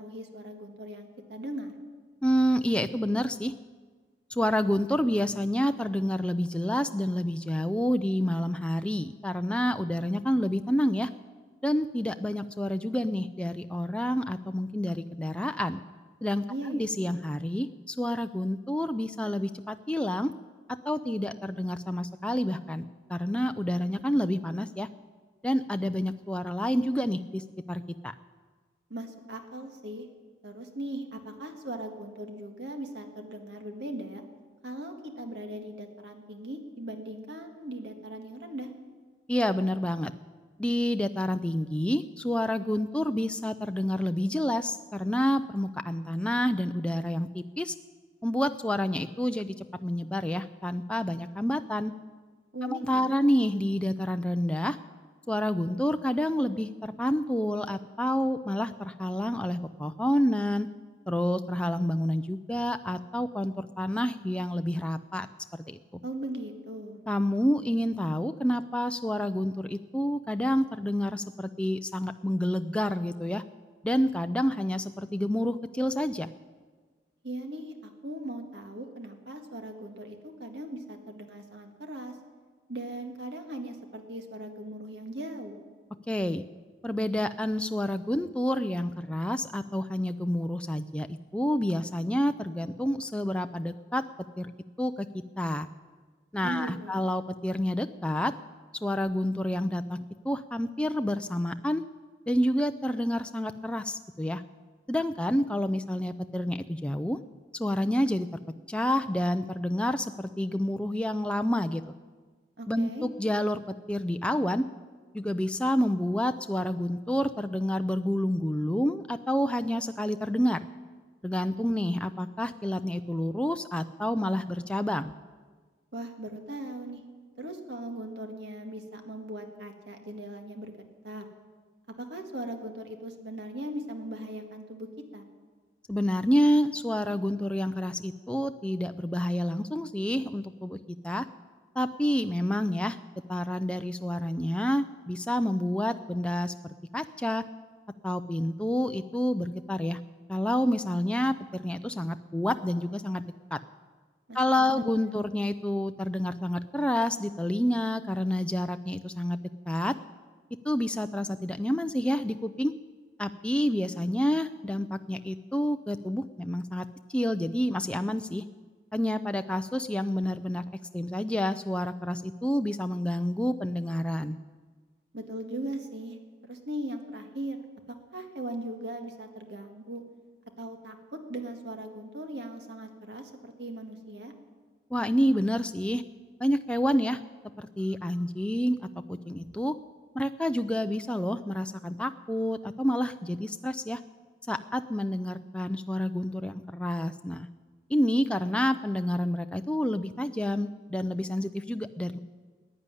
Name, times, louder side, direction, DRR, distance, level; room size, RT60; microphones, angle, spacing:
voice 1, 0.0-1.7 16.5-16.8 28.9-30.1 30.4-34.2 34.6-38.7 52.5-53.2 66.0-67.0 77.2-82.2 82.7-85.6 96.4-97.0 112.6-113.1 125.9-127.0 127.4-130.8 131.0-131.3 132.0-134.9 135.1-135.2 154.3-155.2 175.1-176.2 176.4-180.0 180.6-184.3, right 1 dB, 65° right, 5 dB, 1.8 m, -39 dB
voice 2, 2.2-3.5 4.3-11.1 11.6-15.8 16.2-16.4 16.7-20.3 20.9-24.9 25.4-28.1 39.3-40.1 40.6-47.7 48.2-51.9 52.6-54.8 55.3-60.7 61.1-65.3 65.5-66.0 67.1-73.4 73.8-76.3 86.1-86.4 86.8-94.0 94.4-94.5 94.8-95.1 95.4-95.7 96.3-98.3 98.8-101.8 102.3-104.4 104.9-107.2 107.6-108.4 108.7-111.9 112.7-112.9 113.2-114.7 115.1-120.7 121.2-125.1 135.9-140.8 141.0-141.3 141.8-143.0 143.3-146.5 146.9-147.4 148.0-150.0 150.3-153.2 153.5-153.6 154.3-160.0 160.6-162.7 163.2-168.4 168.9-170.6 170.9-174.4 184.9-186.0 186.4-187.2 187.6-188.8 189.1-189.7 190.1-194.0 194.5-197.5 197.9-202.2, equal, 5° left, 8 dB, 0.4 m, -28 dB
15.5 x 9.8 x 9.7 m, 1.4 s
head